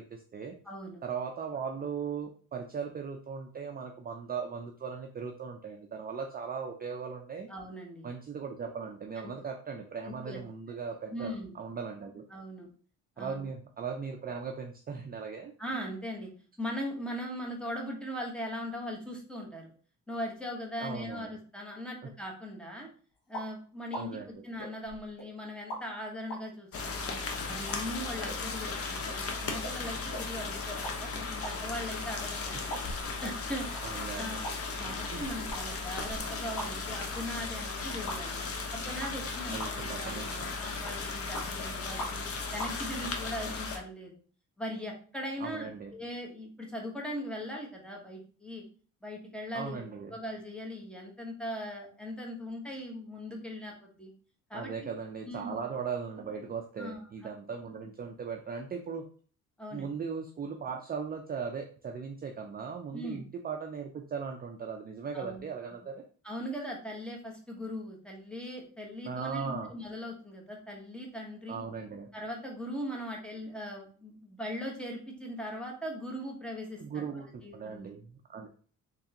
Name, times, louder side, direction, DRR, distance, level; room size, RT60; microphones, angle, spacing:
voice 1, 0.0-0.5 1.0-7.5 8.0-12.2 13.2-15.5 20.8-21.3 23.9-24.4 32.9-33.0 33.8-34.5 34.8-35.2 39.5-40.5 45.4-45.9 49.5-50.2 54.5-59.0 59.7-65.9 69.0-69.7 71.5-72.1 76.8-78.5, right 6 dB, 30° right, 3 dB, 0.4 m, -38 dB
voice 2, 0.6-1.0 7.5-8.1 9.1-9.3 10.0-10.4 11.1-11.5 12.3-12.7 13.2-13.4 15.6-16.3 16.6-19.7 20.1-22.9 23.3-27.2 27.5-32.8 33.2-34.4 34.8-38.4 38.7-44.2 44.6-45.7 45.9-48.6 49.0-49.8 50.1-54.1 54.5-54.7 55.3-55.6 56.8-57.1 59.6-59.9 62.9-63.2 65.1-65.4 66.2-71.6 72.1-77.9, equal, 5° left, -1 dB, 1.1 m, -40 dB
sound 1, 23.3-23.5 23.9-24.0 24.6-25.3 25.7-25.8 26.3-26.4 27.1-27.2 27.7-27.8 28.2-28.4 28.7-28.8 29.0-29.2 29.6-29.8 30.1-30.3 30.6-31.0 31.2-32.2 32.7-33.4 33.7-33.8 34.4-34.6 35.0-36.9 37.1-37.2 38.1-38.2 39.0-39.3 39.6-39.9 40.3-40.5 40.8-41.5 42.0-42.3 42.6-42.7, equal, 85° left, 1.7 m, -40 dB
sound 2, 26.7-43.8, left 4 dB, 45° left, 0.8 m, -36 dB
3.4 x 3.3 x 2.9 m, 0.43 s
cardioid pair, 95°, 32 cm